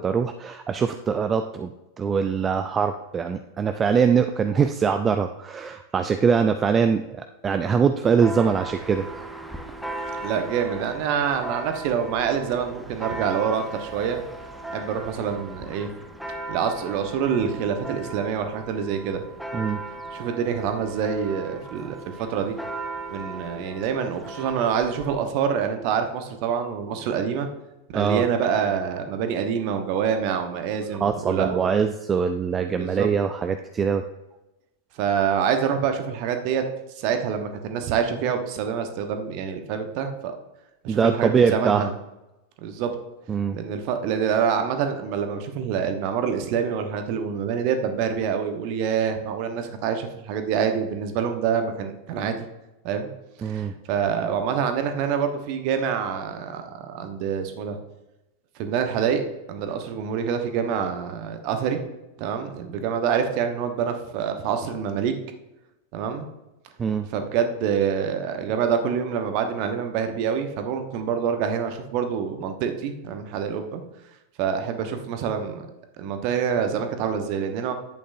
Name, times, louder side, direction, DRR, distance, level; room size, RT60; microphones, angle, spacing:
voice 1, 0.0-1.7 2.0-9.1 19.5-19.8 27.9-28.2 31.0-34.0 40.9-41.9 43.3-43.6 53.4-53.7 66.8-67.1, right 6 dB, 20° right, 8 dB, 0.4 m, -23 dB
Church bell, 8.2-25.2, right 2 dB, ahead, 0.9 m, -37 dB
voice 2, 10.2-14.2 14.7-15.9 16.5-19.2 20.1-22.6 23.1-27.5 27.9-31.7 32.7-33.1 34.9-36.6 36.9-40.3 40.8-41.9 42.6-42.9 43.5-52.5 52.8-53.1 53.4-57.8 58.5-59.2 59.5-61.8 62.2-65.1 65.9-66.3 67.1-73.8 74.4-75.7 76.0-77.7, right 7 dB, 45° right, 7 dB, 1.2 m, -26 dB
10.5 x 8.4 x 2.7 m, 0.96 s
figure-of-eight pair, 90°, 0 cm